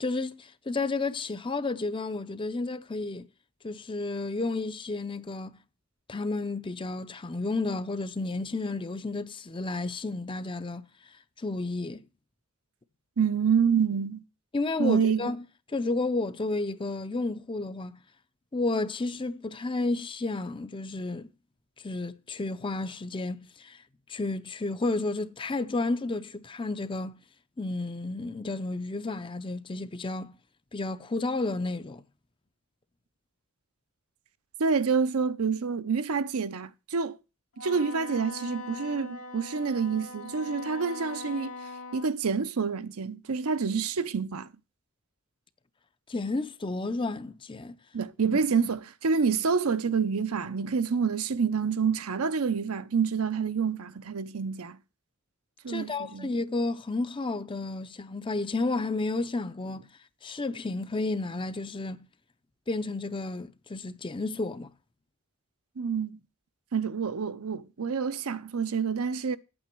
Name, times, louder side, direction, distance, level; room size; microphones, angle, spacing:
voice 1, 0.0-3.3 3.6-5.6 6.1-10.8 11.4-12.0 14.5-18.0 18.5-21.3 21.8-23.8 24.1-27.2 27.6-30.3 30.7-32.0 46.1-47.8 55.7-59.9 60.2-62.1 62.7-64.7, left 3 dB, 20° left, 0.5 m, -31 dB
voice 2, 13.2-14.2 14.8-15.3 34.6-37.2 37.6-41.5 41.9-44.5 47.9-54.8 55.6-56.3 65.8-66.2 66.7-69.4, right 5 dB, 75° right, 0.7 m, -27 dB
Wind instrument woodwind instrument, 37.6-42.1, left 3 dB, 90° left, 1.6 m, -41 dB
8.8 x 8.6 x 4.5 m
head